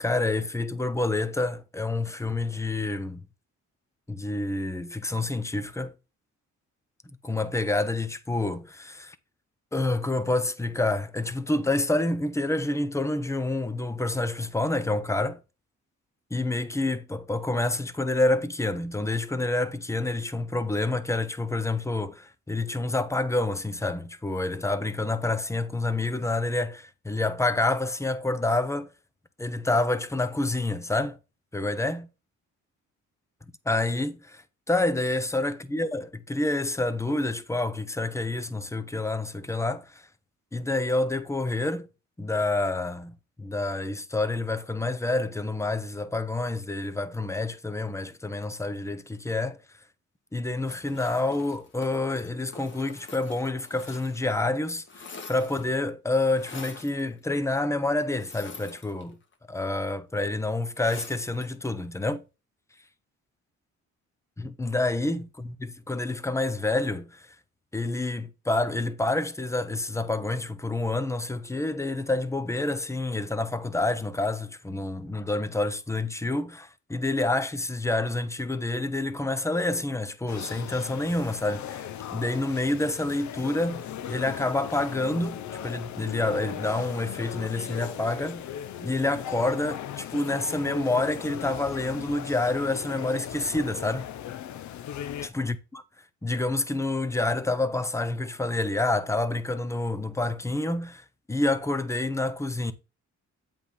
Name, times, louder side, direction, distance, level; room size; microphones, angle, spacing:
voice 1, 0.0-3.2 4.1-5.9 7.2-9.2 9.7-15.4 16.3-28.9 29.4-31.2 31.5-32.1 33.7-40.1 40.5-41.9 42.2-49.6 50.3-59.2 59.5-62.2 64.4-67.3 67.7-88.4 88.8-94.1 95.2-95.8 96.2-102.7, left 2 dB, 10° left, 0.8 m, -28 dB
sound 1, 50.6-54.4 54.7-55.8 56.4-57.0 58.1-59.3 60.8-61.6, left 4 dB, 40° left, 1.6 m, -45 dB
sound 2, 80.3-95.3, left 10 dB, 70° left, 0.7 m, -37 dB
8.2 x 3.6 x 5.4 m
cardioid pair, 90°, 30 cm